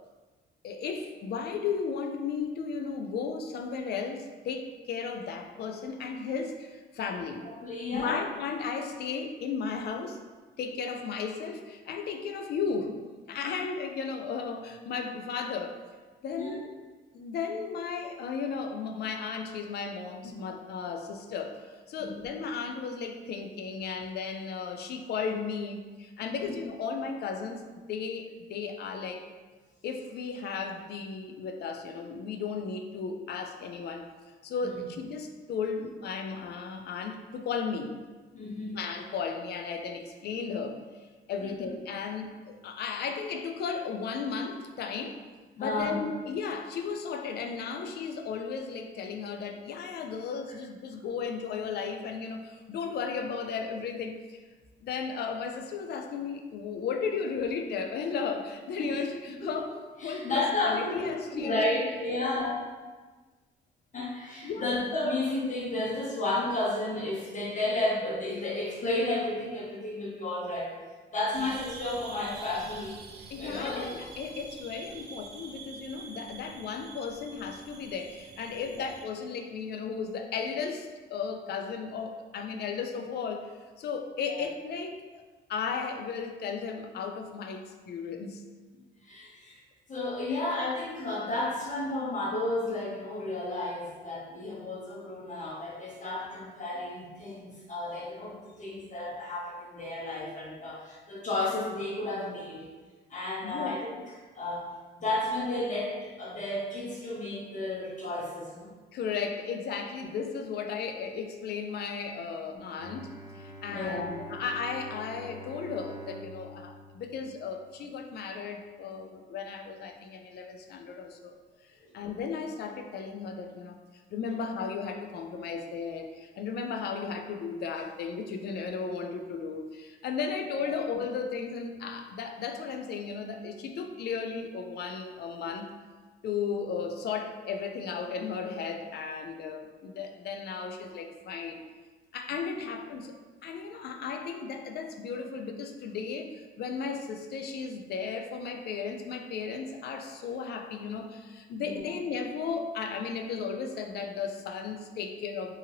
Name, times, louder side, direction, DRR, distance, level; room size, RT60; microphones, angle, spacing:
voice 1, 0.6-7.5 7.9-10.2 10.6-13.0 13.3-15.8 16.2-16.7 17.1-27.6 27.9-29.2 29.8-34.1 34.4-37.9 38.7-45.2 45.6-54.4 54.8-59.8 60.0-61.6 64.4-64.6 73.3-85.2 85.5-88.5 90.3-90.4 103.4-103.8 108.9-121.3 121.9-123.8 124.1-135.7 136.2-141.6 142.1-143.1 143.4-155.6, left 5 dB, 55° left, 5 dB, 0.4 m, -35 dB
voice 2, 7.4-8.2 16.3-16.6 20.2-20.3 22.0-22.1 26.2-26.3 34.7-34.8 38.3-38.7 41.4-41.5 45.6-46.0 56.7-56.8 58.8-59.0 59.4-59.7 60.0-62.6 63.9-70.8 71.1-73.9 78.6-78.7 84.3-84.4 89.0-89.6 89.9-102.6 103.1-103.9 104.3-108.7 113.7-114.2 121.8-122.3 130.6-130.7 151.6-151.9, left 2 dB, 40° left, -5 dB, 1.0 m, -32 dB
sound 1, 71.3-79.0, right 4 dB, 55° right, 0.4 m, -47 dB
Bowed string instrument, 112.7-118.0, right 1 dB, 85° left, 1.0 m, -46 dB
2.8 x 2.7 x 2.6 m, 1.3 s
cardioid pair, 90°, 20 cm